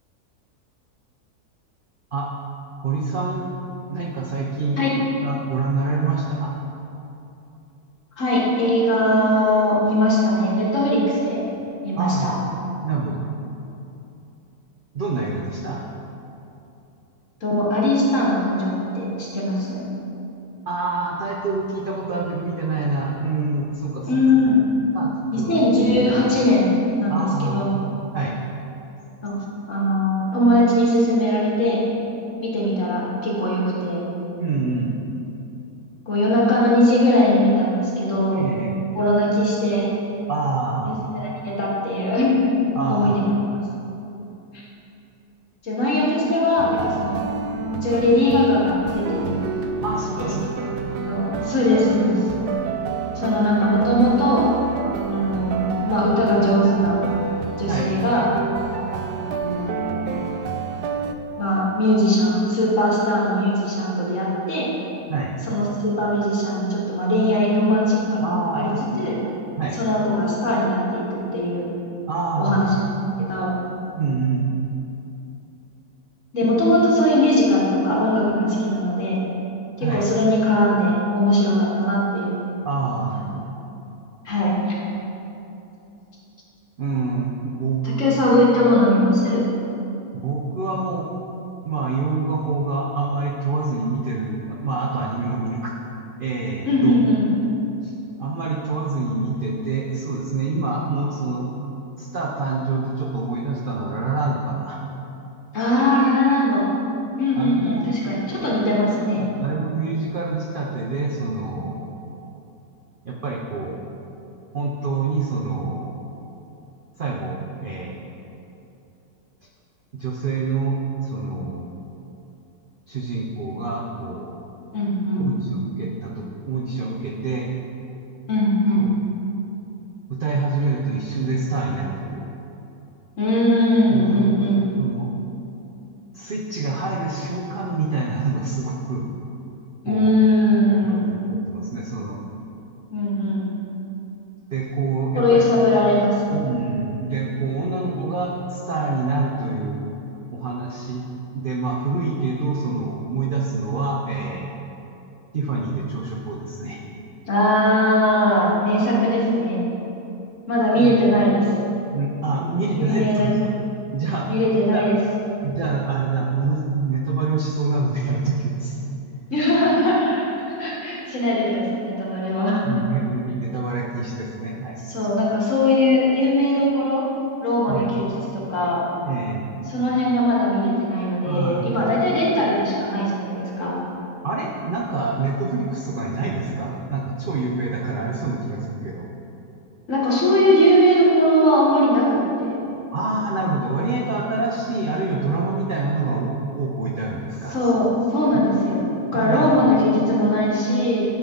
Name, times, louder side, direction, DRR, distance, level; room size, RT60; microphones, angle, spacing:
voice 1, 2.8-3.5 3.9-4.8 5.2-6.5 12.0-12.4 12.8-13.2 14.9-15.8 20.7-24.1 24.9-25.5 27.1-27.8 28.1-28.4 34.4-35.0 38.3-38.8 40.3-41.0 42.8-43.2 49.8-50.6 57.7-58.0 65.1-65.4 68.2-69.0 69.6-69.8 72.1-72.6 73.9-74.5 79.8-80.1 82.6-83.2 86.8-87.9 90.1-91.1 91.6-95.7 96.2-96.9 97.8-97.9 98.2-101.5 102.0-104.8 107.4-108.2 108.5-108.7 109.2-111.8 113.0-113.8 114.5-116.0 117.0-118.0 119.9-121.7 122.9-124.4 125.2-127.5 128.8-129.0 130.1-132.3 133.9-134.5 134.8-135.1 136.1-139.0 139.9-140.1 140.8-142.2 144.5-145.4 146.3-149.8 150.3-151.1 151.3-154.5 155.3-156.8 160.7-161.0 161.9-163.4 163.9-164.3 164.7-164.9 165.4-168.8 172.6-174.8 177.7-177.9 179.0-179.5 181.2-181.8 184.2-189.1 192.9-197.7 198.3-198.5 199.1-199.5, right 3 dB, 55° right, -1 dB, 0.6 m, -26 dB
voice 2, 8.2-11.4 11.8-12.3 17.4-19.8 24.1-24.6 25.3-26.7 27.0-27.7 29.2-29.4 29.7-31.8 32.4-34.0 36.1-38.4 39.0-39.9 40.8-42.4 42.9-43.2 44.5-44.6 45.6-47.2 47.8-49.4 50.2-50.3 51.1-52.2 53.2-54.4 55.1-57.0 57.6-58.3 59.2-60.1 61.4-64.7 65.5-69.2 69.8-71.0 71.3-71.6 72.4-72.7 73.3-73.5 76.3-79.2 79.8-82.4 84.3-84.6 87.8-89.4 96.6-97.3 105.5-106.6 107.2-109.2 124.7-125.3 128.3-128.9 133.2-134.7 139.8-141.1 142.9-143.5 145.1-146.5 147.7-147.9 157.3-159.6 160.5-161.5 162.7-163.3 164.3-165.0 169.3-170.3 170.6-172.6 174.9-177.0 177.4-178.1 178.5-178.8 179.7-183.8 189.9-192.6 197.5-198.9 199.1-201.0, left 1 dB, 55° left, -5 dB, 2.0 m, -20 dB
Sad Guitar Piano Music, 46.6-61.1, right 5 dB, 90° right, 1.1 m, -29 dB
11.5 x 5.7 x 3.7 m, 2.9 s
omnidirectional pair, 1.7 m